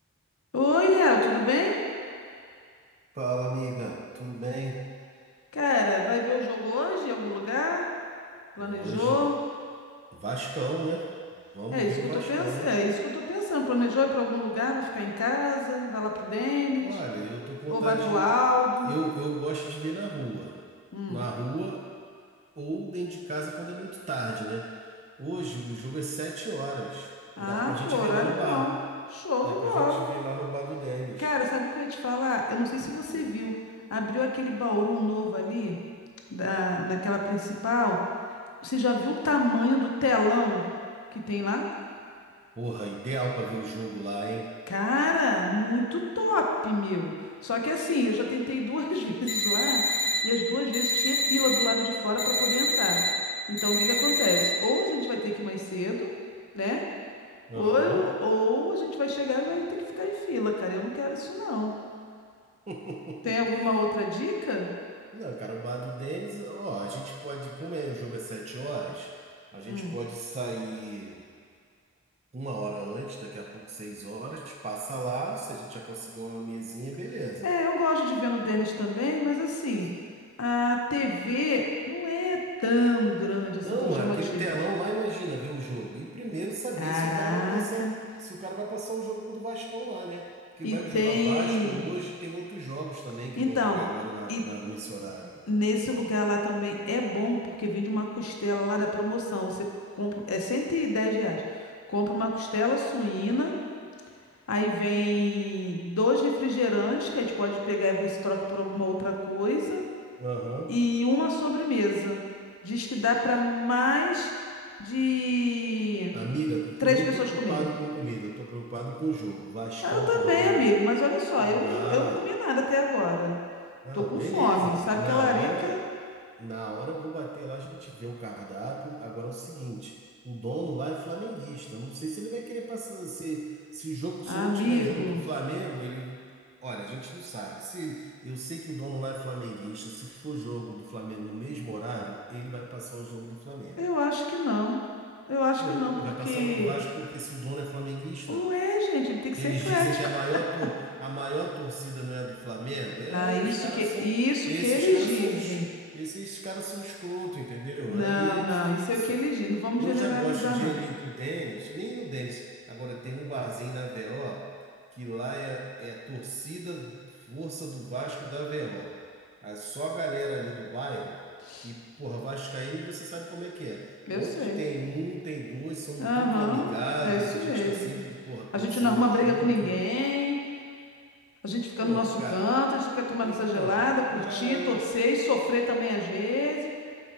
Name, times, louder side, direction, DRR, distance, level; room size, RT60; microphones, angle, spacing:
voice 1, 0.5-1.8 5.5-7.9 8.6-9.3 11.7-16.9 17.7-18.9 20.9-21.2 27.4-28.7 29.1-30.1 31.2-33.5 33.9-35.8 36.3-38.0 38.6-40.6 41.3-41.6 44.7-47.1 47.4-53.0 53.5-56.1 56.5-56.8 57.6-61.7 63.2-64.7 69.7-70.0 77.4-79.9 80.4-84.6 86.8-87.9 90.6-91.8 93.4-93.8 94.3-94.4 95.5-99.7 99.9-101.4 101.9-103.5 104.5-109.8 110.7-112.2 112.6-114.3 114.8-116.2 116.8-117.7 119.8-123.4 123.9-125.8 134.3-135.3 143.8-144.8 145.3-146.7 148.3-149.9 153.1-155.7 157.9-160.8 171.5-171.7 174.1-174.6 176.0-176.7 177.0-178.0 178.5-180.4 181.4-186.7, left 2 dB, 85° left, 2 dB, 0.7 m, -27 dB
voice 2, 3.1-4.8 8.6-9.3 10.1-11.1 11.5-12.7 16.8-18.3 18.8-20.6 21.1-21.8 22.6-24.9 25.2-27.1 27.4-28.7 29.4-31.3 33.1-33.3 42.6-44.5 57.5-58.0 62.7-63.4 65.1-69.1 69.5-71.2 72.3-77.5 83.6-87.9 88.2-90.3 90.6-95.3 110.2-110.7 113.3-113.4 116.1-120.6 121.4-122.2 123.8-125.7 126.4-129.9 130.2-136.2 136.6-143.8 145.6-148.4 149.3-150.7 151.0-154.1 154.5-155.6 155.9-159.2 159.8-162.4 162.7-164.4 164.9-168.9 169.4-171.2 171.6-173.8 174.1-179.7 181.8-182.4 183.2-183.8 184.1-184.8, right 2 dB, 30° right, 0 dB, 0.5 m, -35 dB
sound 1, 49.3-50.1 50.7-51.6 52.2-53.0 53.6-54.4, left 1 dB, 55° left, 1.4 m, -26 dB
7.1 x 4.2 x 4.6 m, 2.1 s
head